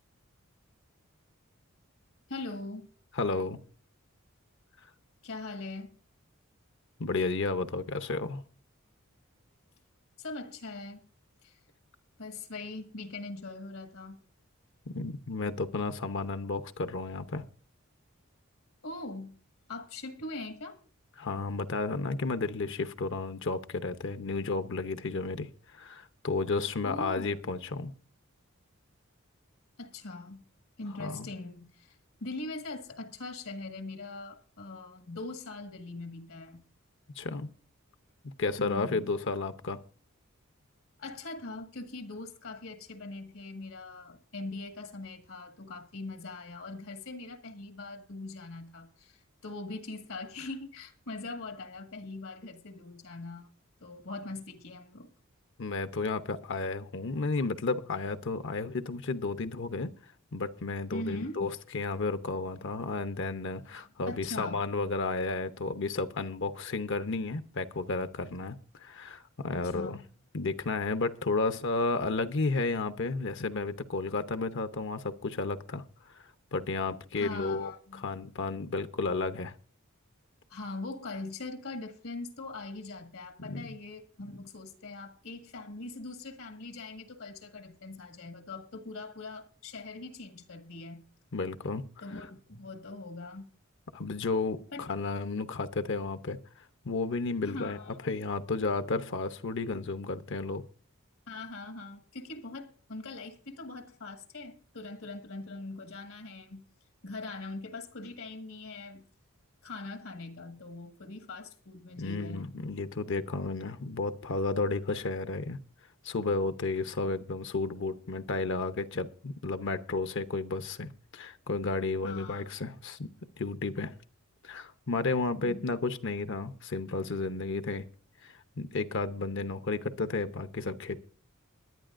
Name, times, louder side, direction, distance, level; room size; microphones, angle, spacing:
voice 1, 2.3-2.9 5.2-5.9 10.2-11.0 11.4-11.5 12.2-14.2 18.8-19.4 19.7-20.8 26.8-27.5 29.8-30.5 30.8-36.6 38.6-39.2 41.0-53.5 53.8-55.1 60.9-61.6 62.6-62.7 63.8-64.7 69.5-70.1 77.2-78.1 80.5-91.0 92.0-93.5 94.7-94.9 97.4-98.0 99.6-99.8 101.3-106.7 107.0-109.1 109.6-112.5 122.0-122.4 125.3-125.7, left 2 dB, 80° left, 1.8 m, -41 dB
voice 2, 3.2-3.6 7.0-8.4 14.9-17.4 21.2-27.9 31.0-31.3 37.2-37.5 38.2-39.8 55.6-59.9 60.3-70.0 70.3-75.8 76.1-76.2 76.5-77.7 78.0-79.5 83.4-83.7 91.3-91.8 93.9-96.4 96.8-97.8 98.0-100.6 112.0-115.6 116.0-123.1 123.4-123.9 124.4-127.8 128.2-131.0, left 3 dB, 60° left, 0.7 m, -32 dB
21.5 x 10.5 x 2.5 m
head